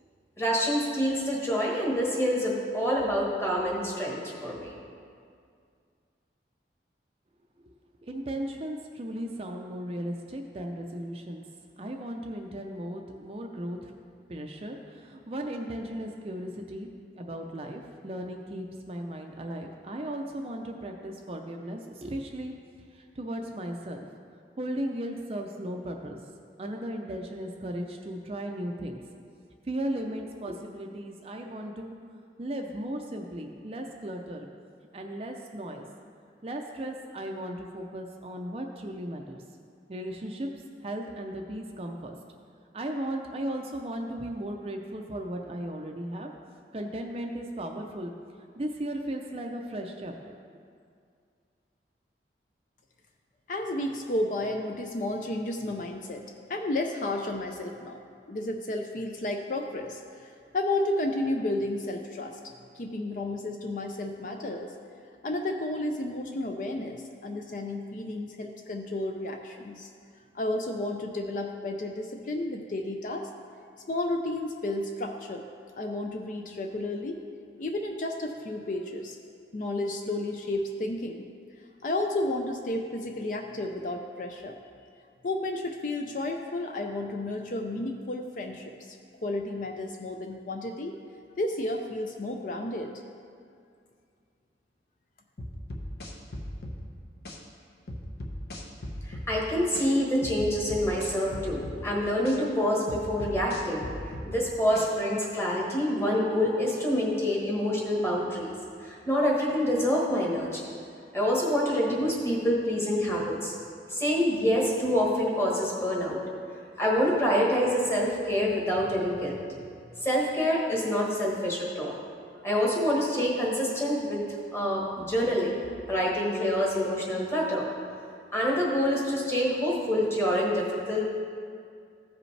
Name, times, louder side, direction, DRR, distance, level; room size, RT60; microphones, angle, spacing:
voice 1, 0.4-4.8 99.1-103.9 104.3-108.5 108.8-110.6 111.1-113.5 113.9-116.3 116.8-119.4 120.0-122.0 122.4-124.2 124.5-125.6 125.9-127.7 128.3-131.0, equal, 15° left, -3 dB, 1.3 m, -26 dB
voice 2, 8.0-11.4 11.8-13.9 14.3-16.9 17.1-22.5 22.9-24.1 24.6-26.2 26.6-29.0 29.6-32.0 32.4-34.5 34.9-35.9 36.4-39.4 39.9-42.2 42.7-46.3 46.7-48.1 48.6-50.4, right 1 dB, 35° right, 2 dB, 0.4 m, -36 dB
voice 3, 53.5-56.2 56.5-58.0 58.3-62.4 62.8-64.7 65.2-69.9 70.3-73.3 73.9-75.5 75.7-77.2 77.6-79.2 79.5-81.3 81.8-84.6 85.2-89.0 89.2-91.0 91.4-92.9, left 1 dB, 45° left, 3 dB, 0.4 m, -32 dB
sound 1, 95.4-96.8 97.2-97.4 97.9-99.3 99.7-99.9 100.2-101.8 102.2-102.4 102.9-104.3 104.7-104.9, left 1 dB, 60° left, 0.9 m, -38 dB
14.5 x 5.1 x 3.2 m, 2.3 s
head